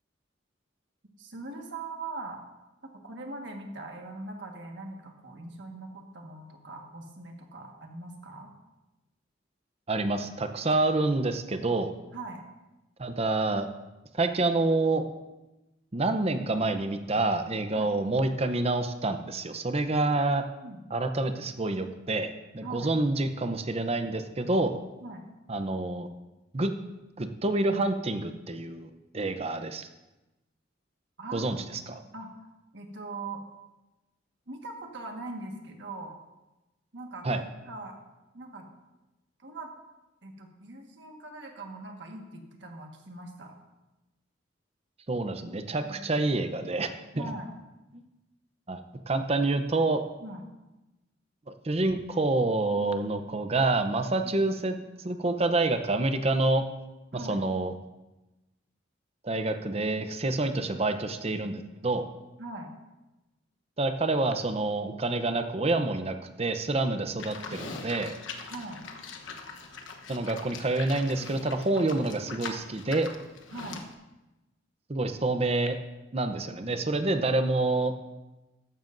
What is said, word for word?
すぐるさんは、なんかこれまで見た映画の中で何かこう印象に残ったものとか、おすすめとかありますか？あります。たくさんあるんですけど、はい。ただ、最近あの、何年か前に見た映画はい。をもう一回見直したんですよ。それがうん。改めてすごい良くて、でごは存知かもしれないんですけど、い。はい。あの、グッ、グッドウィルハンティングっていう映画です。ご存あ、知ですか？あ、えっと、見たことはないんですけど、なんか誰はい。か、なんか、どな、えっと、友人か誰かもなんかいいって言ってたのは聞きました。そうなんです。めちゃくちゃいい映画で、はあ簡単に言うい。と、はい。主人公の子がマサチューセッツ工科大学、アメリカの、まあ、そはい。の大学で清掃員としてバイトしているんですけど、はい。ただ彼はそのお金がなく親もいなくてスラムで育ってるので、はい。その学校に通えないんですけど、ただ本を読むのがすごい好きで、はい。すごい聡明なんですよね。で、それで誰も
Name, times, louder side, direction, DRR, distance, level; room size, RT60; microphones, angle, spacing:
voice 1, 1.2-2.4 2.8-8.5 12.1-12.4 17.7-17.9 20.6-20.8 22.6-22.9 25.0-25.2 31.2-31.5 31.9-32.3 32.7-33.4 34.5-36.1 36.9-38.0 38.3-38.6 39.4-39.7 40.2-43.6 45.8-45.9 47.1-47.5 50.2-50.4 54.2-54.3 57.1-57.4 62.4-62.7 68.5-68.8 73.5-73.8, right 2 dB, 65° right, 2 dB, 1.6 m, -41 dB
voice 2, 9.9-11.9 13.0-13.7 14.1-15.0 15.9-20.4 20.9-24.8 25.5-26.1 26.5-26.7 27.2-29.9 31.3-32.0 37.2-37.4 45.1-46.9 47.9-48.0 48.7-50.0 51.5-54.8 55.0-56.6 57.1-57.7 59.2-62.1 63.8-68.2 70.1-73.1 74.9-75.8 76.1-78.2, right 2 dB, 35° right, 8 dB, 0.7 m, -27 dB
Livestock farm animals working animals, 67.2-73.9, left 4 dB, 80° left, 1.1 m, -42 dB
14.5 x 11.5 x 2.6 m, 1.0 s
head